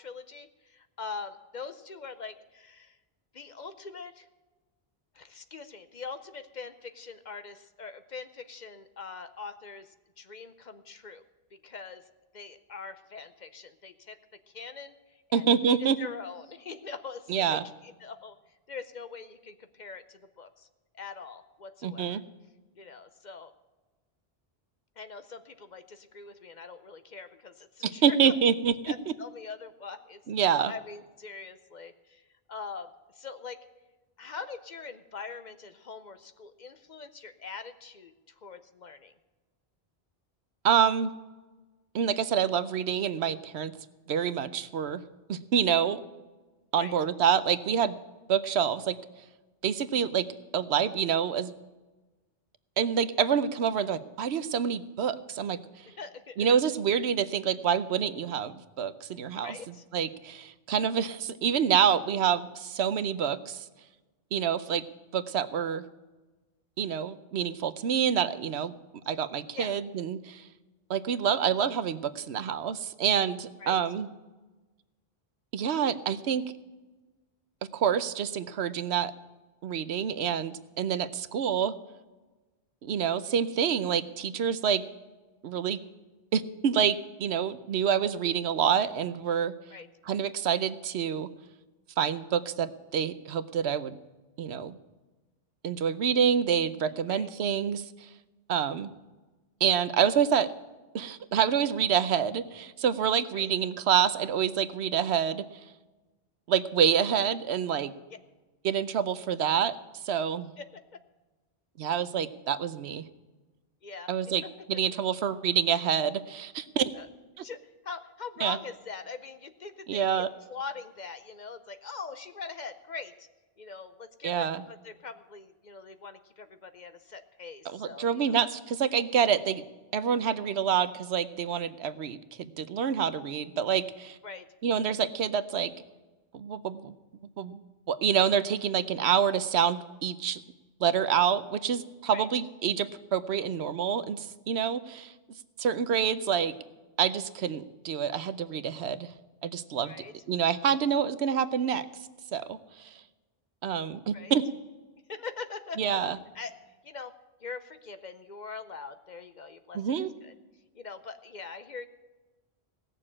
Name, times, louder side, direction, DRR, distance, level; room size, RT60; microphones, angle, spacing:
voice 1, 0.0-3.0 3.3-4.3 5.1-11.2 11.6-12.0 12.3-14.2 14.5-14.9 15.3-18.4 18.7-20.7 20.9-22.2 22.8-23.5 25.0-28.3 28.9-30.2 30.6-32.2 32.5-33.6 34.2-39.1 46.8-46.9 55.9-56.5 59.4-59.8 69.5-69.7 73.6-73.8 89.7-89.9 97.1-97.3 103.3-103.5 108.1-108.2 110.6-111.0 113.8-114.5 116.9-117.1 117.4-123.3 123.6-128.4 134.2-134.5 142.1-142.3 149.8-150.2 154.1-154.4 155.1-156.0 156.3-156.5 156.8-157.1 157.4-160.3 160.8-161.9, left 5 dB, 50° left, 10 dB, 0.8 m, -43 dB
voice 2, 15.3-16.0 17.3-17.6 21.8-22.2 27.8-28.9 30.3-30.7 40.6-41.1 41.9-43.7 44.1-45.0 45.3-46.0 46.7-48.0 48.3-49.0 49.6-50.3 50.5-51.5 52.8-55.6 56.4-63.6 64.3-64.8 65.1-65.8 66.8-68.7 69.1-70.4 70.9-74.1 75.5-76.4 77.7-79.1 79.6-81.7 82.8-84.8 85.4-85.8 86.3-89.5 90.1-91.3 92.0-94.0 94.4-94.8 95.6-97.8 98.5-98.9 99.6-100.5 100.9-105.4 106.5-107.9 108.6-109.8 110.1-110.5 111.8-113.0 114.1-114.4 114.7-116.9 118.4-118.6 119.9-120.3 124.2-124.6 127.7-129.6 129.9-134.2 134.6-135.7 136.3-136.9 137.4-137.6 137.9-140.4 140.8-145.1 145.6-146.5 147.0-149.1 149.4-149.9 150.3-151.8 152.3-152.9 153.6-154.4 155.8-156.2 159.7-160.1, right 8 dB, 80° right, 13 dB, 1.0 m, -27 dB
17.0 x 6.8 x 8.6 m, 1.2 s
omnidirectional pair, 1.1 m